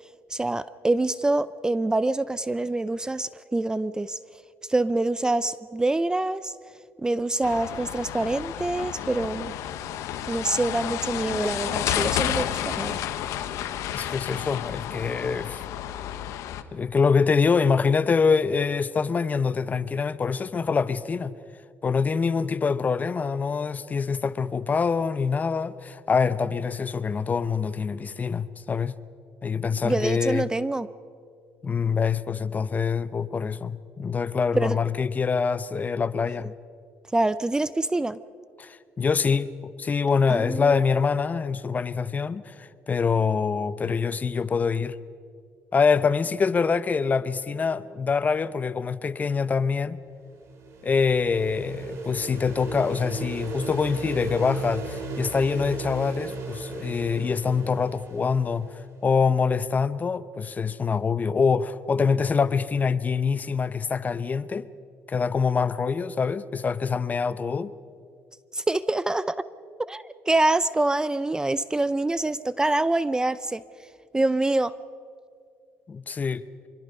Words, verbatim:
O sea, he visto en varias ocasiones medusas gigantes. He visto medusas negras, medusas más transparentes, pero no sé, da mucho miedo, la verdad. Y eso no me gusta nada. Es que es eso, es que, es que lo que te digo, imagínate, eh, estás bañándote tranquilamente, por eso es mejor la piscina, pues no tienes ningún tipo de problema, no es- tienes que estar preocupado ni nada. A ver, también es eso, que no todo el mundo tiene piscina, ¿sabes? Hay que pensar Yo de hecho no que, tengo. mm, ¿ves? Pues entonces, pues por eso. Entonces, claro, es Pero, normal que quieras eh, la playa. claro, ¿tú tienes piscina? Yo sí, sí, bueno, es la de mi Ah, hermana en su urbanización, pero, pero yo sí, yo puedo ir. A ver, también sí que es verdad que la piscina da rabia porque como es pequeña también, eh, pues si te toca, o sea, si justo coincide que bajas y está lleno de chavales, pues eh, y están todo el rato jugando o molestando, pues es un agobio. O, o te metes en la piscina llenísima que está caliente, que da como mal rollo, ¿sabes? Que sabes que se han meado todo. sí. Qué asco, madre mía. Es que los niños es tocar agua y mearse. Dios mío. Sí.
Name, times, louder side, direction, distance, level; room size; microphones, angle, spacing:
voice 1, 0.3-4.2 4.7-6.5 7.0-9.5 10.3-13.0 29.8-30.9 34.5-34.8 37.1-38.2 40.3-40.8 68.5-69.4 69.9-73.6 74.1-74.7, right 2 dB, 15° right, 0.5 m, -25 dB
Light rain at night with cars passing by, 7.4-16.6, left 11 dB, 75° left, 1.2 m, -31 dB
voice 2, 13.9-15.6 16.7-21.3 21.8-29.0 29.4-30.4 31.6-36.5 38.6-45.0 45.7-50.0 50.8-58.7 59.0-64.7 65.1-67.7 75.9-76.4, left 5 dB, 30° left, 0.8 m, -25 dB
sound 1, 50.1-58.9, right 3 dB, 65° right, 3.4 m, -36 dB
25.0 x 22.5 x 5.5 m
cardioid pair, 95°, 5 cm